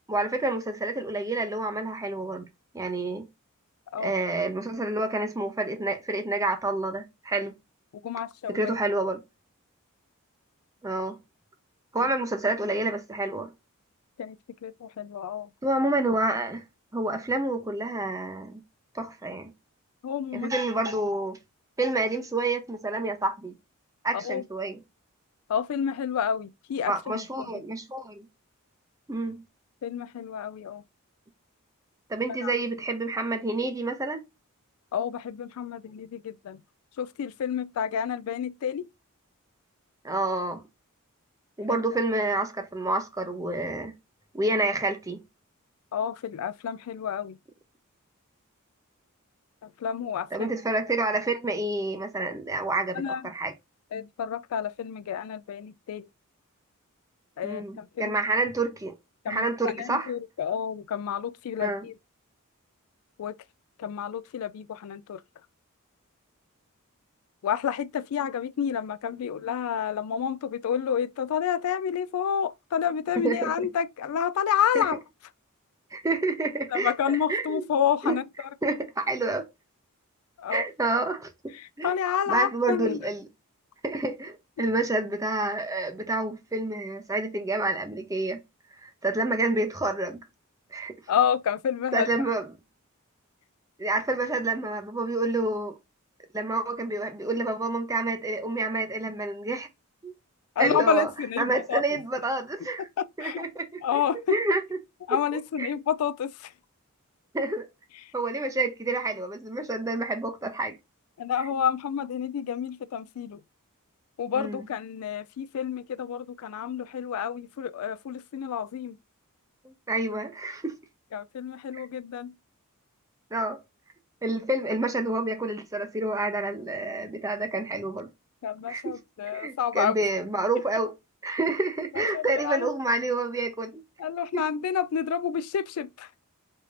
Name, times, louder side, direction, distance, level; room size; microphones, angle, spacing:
voice 1, 0.1-2.5 2.7-3.2 4.0-7.5 8.5-9.2 10.8-11.2 11.9-13.5 15.6-16.6 16.9-18.6 18.9-19.5 20.3-21.4 21.8-23.5 24.0-24.8 26.9-28.3 29.1-29.4 32.1-34.2 40.0-40.6 41.6-43.9 44.3-45.2 50.3-53.5 57.4-58.9 59.3-60.1 61.6-61.8 73.2-73.7 74.7-74.9 75.9-77.7 78.0-78.2 78.6-79.4 80.5-81.9 82.3-83.3 83.8-88.4 88.8-90.2 90.7-90.9 91.9-92.5 93.8-95.8 96.3-99.7 100.0-100.1 100.6-101.1 101.4-102.9 103.2-104.0 104.3-104.8 105.1-105.7 107.3-107.7 108.1-110.8 114.4-114.7 119.6-120.7 121.8-121.9 123.3-123.6 124.2-128.1 128.7-128.9 129.3-130.9 131.2-133.8 134.3-134.4, right 2 dB, 15° right, 0.7 m, -28 dB
voice 2, 8.0-8.8 12.0-12.1 14.2-14.4 14.6-15.5 20.0-20.5 24.1-24.4 25.5-27.5 29.8-30.8 32.4-32.5 34.9-36.6 37.0-38.8 41.7-41.8 45.9-47.4 49.6-50.5 53.0-53.3 53.9-56.1 57.4-58.2 59.2-59.5 59.8-61.9 63.2-63.3 63.8-65.2 67.4-75.0 76.7-78.2 80.4-80.6 81.5-83.0 91.1-92.2 100.6-101.8 103.0-103.5 103.8-104.4 105.1-106.5 111.2-113.4 114.2-119.0 121.1-122.3 128.4-129.9 131.9-132.7 134.0-136.1, left 8 dB, 75° left, 0.3 m, -29 dB
4.7 x 2.8 x 2.5 m
head